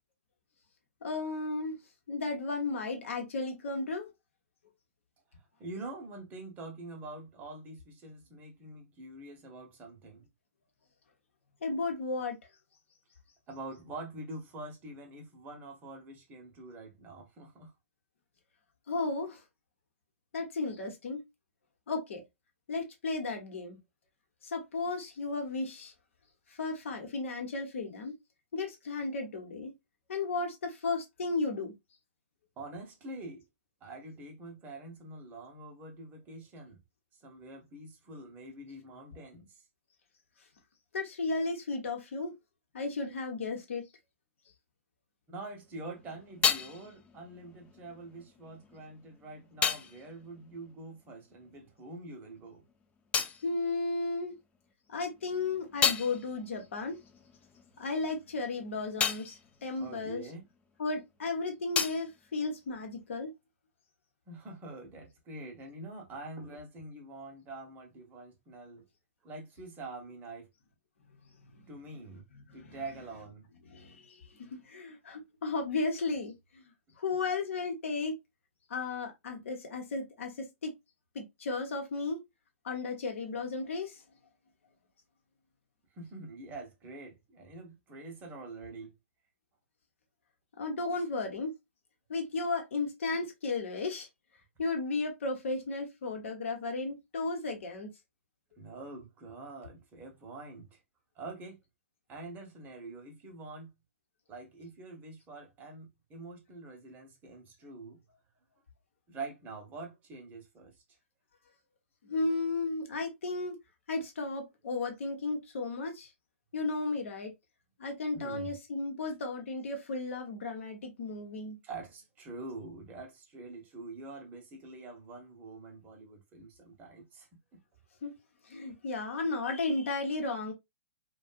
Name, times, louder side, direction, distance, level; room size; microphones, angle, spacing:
voice 1, 1.0-1.8 2.1-4.1 11.6-12.4 18.9-19.4 20.3-21.2 21.9-22.2 22.7-23.8 24.4-25.9 26.5-28.1 28.5-29.7 30.1-31.7 40.9-42.3 42.7-43.8 53.4-54.3 54.9-57.0 57.8-60.3 60.8-63.3 72.3-72.8 73.7-76.7 77.0-78.2 78.7-80.7 81.1-82.2 82.6-84.0 90.6-91.5 92.1-94.1 94.6-97.9 112.0-113.6 113.9-116.1 116.5-117.3 117.8-121.6 128.0-128.1 128.5-130.5, left 3 dB, 70° left, 0.9 m, -34 dB
voice 2, 5.6-10.3 13.5-17.7 32.6-33.4 33.8-36.8 37.2-39.6 45.3-52.6 59.8-60.5 64.3-68.8 69.2-70.5 71.7-72.3 72.5-73.4 85.9-88.9 90.9-91.0 98.6-100.8 101.2-101.6 102.1-103.8 104.3-108.0 109.1-110.8 118.1-118.5 121.6-127.3 127.5-127.6, right 2 dB, 25° right, 0.8 m, -45 dB
sound 1, 45.6-51.6 51.9-54.6 55.0-61.0 61.2-63.3, left 7 dB, 15° left, 0.3 m, -36 dB
2.5 x 2.2 x 2.4 m
hypercardioid pair, 120°, 7 cm